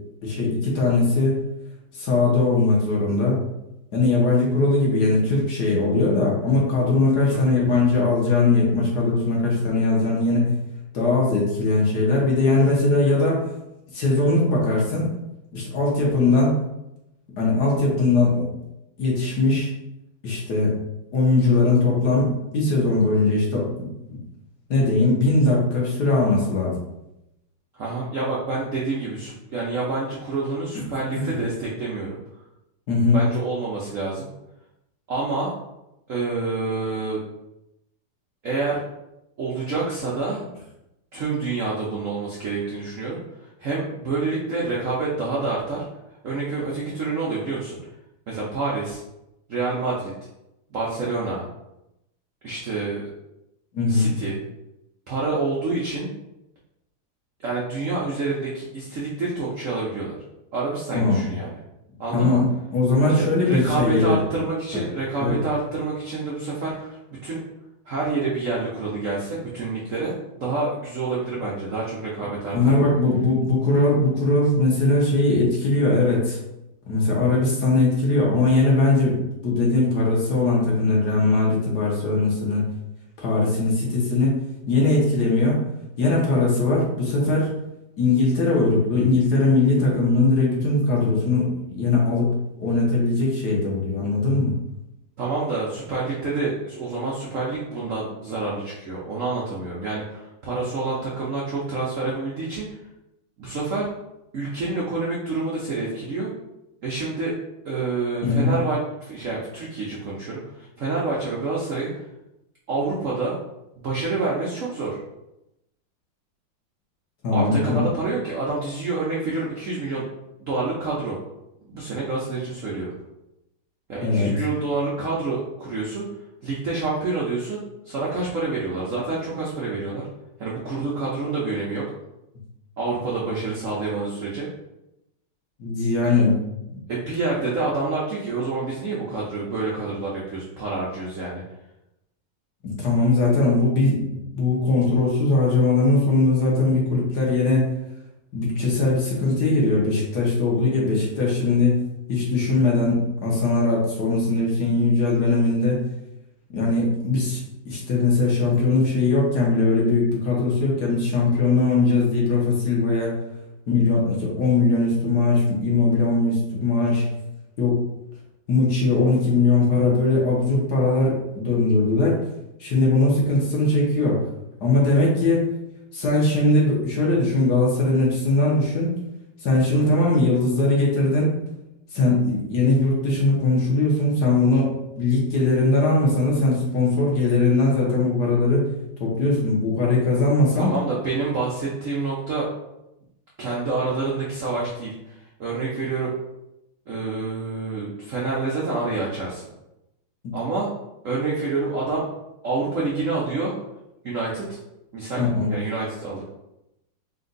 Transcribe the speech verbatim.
şey iki tanesi sahada olmak zorunda. Yani yabancı kuralı gibi, yani Türk şeyi oluyor da, ama kadrona kaç tane yabancı alacağını, maç kadrosuna kaç tane yazacağını yine daha az etkileyen şeyler. Bir de yani mesela ya da sezonluk bakarsın. İşte altyapından hani altyapından yetişmiş işte oyuncuların toplam bir sezon boyunca işte ne diyeyim bin dakika süre alması lazım. Aha, ya bak ben dediğim gibi yani yabancı kuralını Süper Lig'de desteklemiyorum. Hı hı. Bence olmaması lazım. Ama ee, eğer olacaksa da tüm dünyada bunun olması gerektiğini düşünüyorum. Hem böylelikle rekabet daha da artar. Örnek veriyorum, öteki türlü ne oluyor biliyor musun? Mesela Paris, Real Madrid, Barcelona, işte hı hı. City para olduğu için yani dünya üzerindeki istedikleri topçu alabiliyorlar. Arabistan'ı tamam. düşün yani. Anladın tamam. mı? O zaman şöyle bir rekabeti şey arttırmak için, rekabeti evet. arttırmak için de bu sefer bütün her yere bir yerli kuralı gelse, bütün liglere daha güzel olabilir bence. Daha çok rekabet arttırır. Ama bak bu, bu, bu kural bu kural mesela şeyi etkiliyor, evet. Mesela Arabistan'ı etkiliyor ama yani bence bu dediğim parası olan takımlar, Real Madrid'i, Barcelona'sını, Paris'ini, City'sini yine etkilemiyor. Yine parası var. Bu sefer İngiltere uyruklu. İngiltere milli takımının direkt bütün kadrosunu yine alıp oynatabilecek şey de oluyor. Anladın mı? Tamam da Süper Lig'de de o zaman Süper Lig bundan zararlı çıkıyor. Onu anlatamıyorum. Yani parası olan takımlar çok transfer yapabildiği için bu sefer ülkenin ekonomik durumu da seni etkiliyor. E şimdi e, Fenerbahçe, yani Türkiye için konuşuyorum. Fenerbahçe ve Galatasaray'ın Avrupa'da başarı vermesi çok zor. Artık kadar para yok ki. Adam diziyor, örnek veriyorum iki yüz milyon dolarlık kadro. Bu sene Galatasaray için söylüyorum. Yani evet. iki yüz milyon dolarlık kadro kuruyorsun. Ligde şampiyon alıyorsun. Sana kaç para veriyorlar? Zaten çok az para veriyorlar. Yani bu kurduğu kadronun da bir önemi yok. Avrupa'da başarı sağlayamadığı sürece. Yani. E bir yerde de adamlar diyor ki o zaman biz niye bu kadro, böyle kadrolar yapıyoruz, para harcıyoruz yani. Tamam, zaten bu bir bu kontrolsüz harcamaların sonunda zaten bir kulüpler yine bütçesel bir sıkıntıya giriyor. Beşiktaş'ta olduğu gibi Beşiktaş şimdi hiç düşünmeden Hasan Arat sonrasında Hüseyin Yücel döneminde yani biz işte mesela şampiyonluk şeyi yokken bile, öyle büyük bir kadrosu yokken biz şampiyonluğu oynayacağız diye Rafa Silva'ya milyon, on milyon üstü maaş, Immobile on milyon üstü maaş, yok Muçi'ye on iki milyon para, böyle absürt paralar döndürdüler. Şimdi bunun sıkıntısını çekiyor. Ama demek ki sen şimdi şöyle düşün, Galatasaray'ın açısından düşün. Sen şimdi tamam mı yıldızları getirdin. Sen yeni yurt dışında konuşuluyorsun. Sen bunu lig gelirinden almasan da sen sponsor gelirinden zaten bu paraları topluyorsun. Bu parayı kazanmasan. Tamam da benim bahsettiğim nokta kendi aralarındaki savaş değil. Örnek veriyorum. Ee, Fener'le zaten arayı açarsın. Ama örnek veriyorum adam Avrupa Ligi'ni alıyor, United. Misal yani United aldı.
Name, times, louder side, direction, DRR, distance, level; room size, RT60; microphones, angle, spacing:
voice 1, 0.2-1.4 1.9-3.4 3.9-10.5 10.9-13.5 13.9-15.1 15.5-16.6 17.4-18.5 19.0-19.7 20.2-20.7 21.1-24.2 24.7-26.8 31.2-31.4 32.9-33.2 53.7-54.1 60.9-61.2 62.1-62.4 62.7-64.2 65.2-65.3 72.5-76.4 76.9-82.6 83.2-84.4 84.7-85.6 86.0-87.5 88.0-92.3 92.6-94.5 108.2-108.6 117.2-117.8 124.0-124.3 135.6-136.4 142.6-144.0 144.3-147.7 148.3-151.8 152.1-155.8 156.5-157.4 157.6-163.2 163.7-167.0 167.6-167.8 168.5-172.2 172.6-174.2 174.6-175.5 175.9-178.9 179.4-181.3 181.9-184.7 185.0-188.7 189.0-190.8 200.2-200.3 205.2-205.5, left 3 dB, 55° left, -3 dB, 1.5 m, -20 dB
voice 2, 27.7-32.2 33.1-34.3 35.1-35.5 36.1-37.2 38.4-38.8 39.4-40.4 41.1-45.8 46.2-47.8 48.3-49.0 49.5-50.1 50.7-51.4 52.4-53.1 53.9-54.4 55.1-56.1 57.4-60.2 60.5-61.6 62.0-62.4 63.2-67.4 67.9-73.0 95.2-102.7 103.4-103.9 104.3-106.3 106.8-107.3 107.6-108.8 109.1-111.9 112.7-113.4 113.8-115.0 117.3-120.0 120.4-121.2 121.7-122.9 123.9-126.0 126.4-127.6 127.8-130.1 130.4-131.8 132.8-134.5 136.9-141.4 179.7-180.0 190.5-192.5 193.4-196.1 196.9-199.5 200.3-200.7 201.0-202.1 202.4-203.5 204.0-204.6 204.9-205.2 205.5-206.2, right 3 dB, 70° right, -5 dB, 0.7 m, -27 dB
4.1 x 2.5 x 3.9 m, 0.88 s
omnidirectional pair, 2.3 m